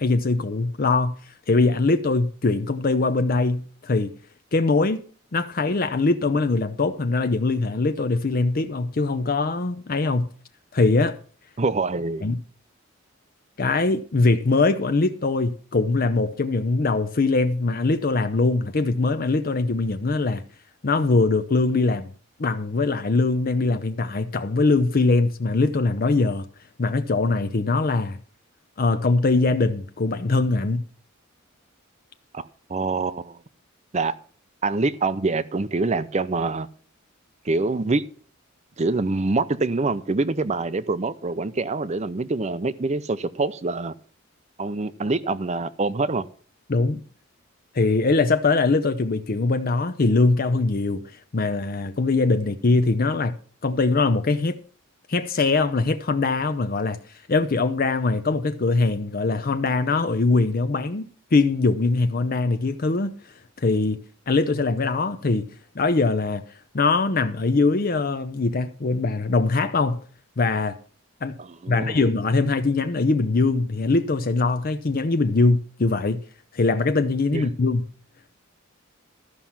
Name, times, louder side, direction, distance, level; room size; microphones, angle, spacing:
voice 1, 0.0-4.1 4.5-5.0 5.3-10.3 10.7-11.2 12.2-12.4 13.6-20.4 20.8-22.1 22.4-26.5 26.8-28.2 28.8-30.8 46.7-47.0 47.7-51.0 51.3-53.3 53.6-54.6 55.1-57.0 57.3-63.1 63.6-64.0 64.3-66.4 66.7-70.0 70.4-70.8 71.2-71.4 71.7-76.2 76.5-77.8, left 3 dB, 45° left, 0.6 m, -22 dB
voice 2, 11.6-12.2 32.3-33.4 33.9-34.1 34.6-36.7 37.4-38.0 38.8-43.9 44.6-46.3 71.4-72.0 77.3-77.4, right 3 dB, 35° right, 0.5 m, -25 dB
13.0 x 5.8 x 7.3 m
head